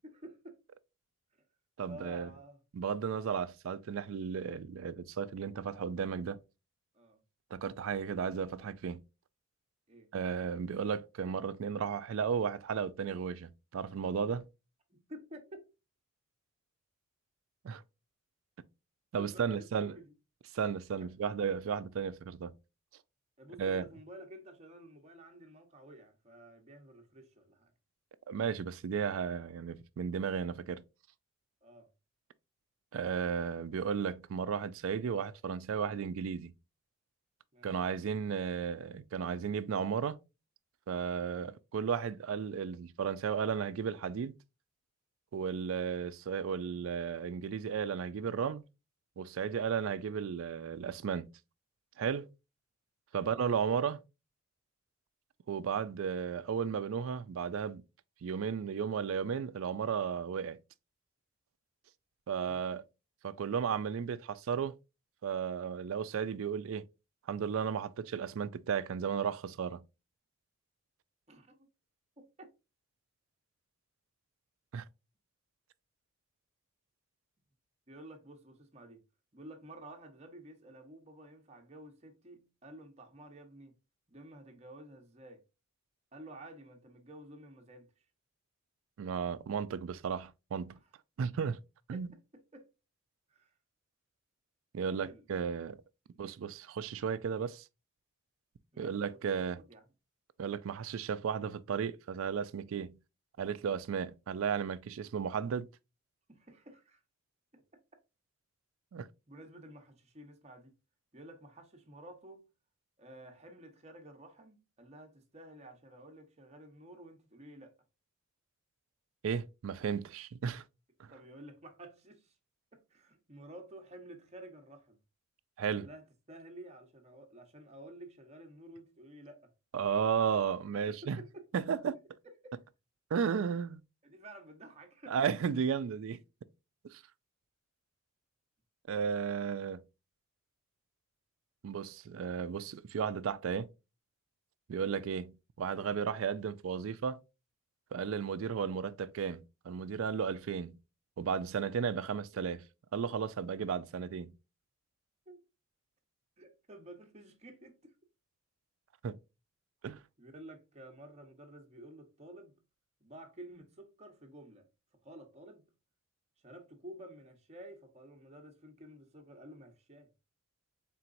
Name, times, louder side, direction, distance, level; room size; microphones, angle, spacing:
voice 1, 0.0-0.6 1.9-2.6 6.9-7.2 9.9-10.1 14.9-15.7 19.2-20.1 23.4-27.7 31.6-31.9 37.5-37.7 49.4-49.6 53.1-53.3 62.4-62.6 71.3-71.7 72.2-72.5 77.9-79.0 79.3-83.7 84.1-85.4 86.1-87.9 91.9-92.0 92.3-92.7 93.3-93.5 94.9-95.2 96.1-96.2 98.7-99.8 106.3-107.0 107.5-107.6 109.3-110.7 111.1-112.4 113.0-117.7 121.1-122.3 122.7-125.0 125.7-129.5 130.9-131.5 131.9-132.0 132.2-132.6 134.0-135.2 145.0-145.2 155.3-155.4 156.4-157.9 160.2-162.6 163.0-164.7 165.0-165.7 166.4-170.1, right 1 dB, 30° right, 0.9 m, -52 dB
voice 2, 1.8-2.3 2.7-6.4 7.5-9.0 10.1-14.5 17.6-17.8 19.1-20.0 20.5-22.5 23.6-23.9 28.3-30.8 32.9-36.5 37.6-40.2 40.9-44.3 45.3-48.6 49.2-51.3 52.0-52.3 53.1-54.0 55.5-57.8 58.2-60.6 62.3-62.8 63.2-64.8 65.2-66.9 67.3-69.8 74.7-74.8 89.0-90.8 91.2-91.6 91.9-92.1 94.7-95.8 96.2-97.6 98.8-99.6 100.4-103.0 103.4-105.7 108.9-109.1 119.2-120.6 121.0-121.1 125.6-125.9 129.7-131.2 131.5-131.9 133.1-133.8 135.1-136.2 136.9-137.0 138.9-139.8 141.6-143.7 144.7-147.2 147.9-150.8 151.2-152.6 152.9-154.3 159.0-159.2 159.8-160.0, right 7 dB, 70° right, 0.3 m, -34 dB
4.4 x 3.8 x 2.5 m
head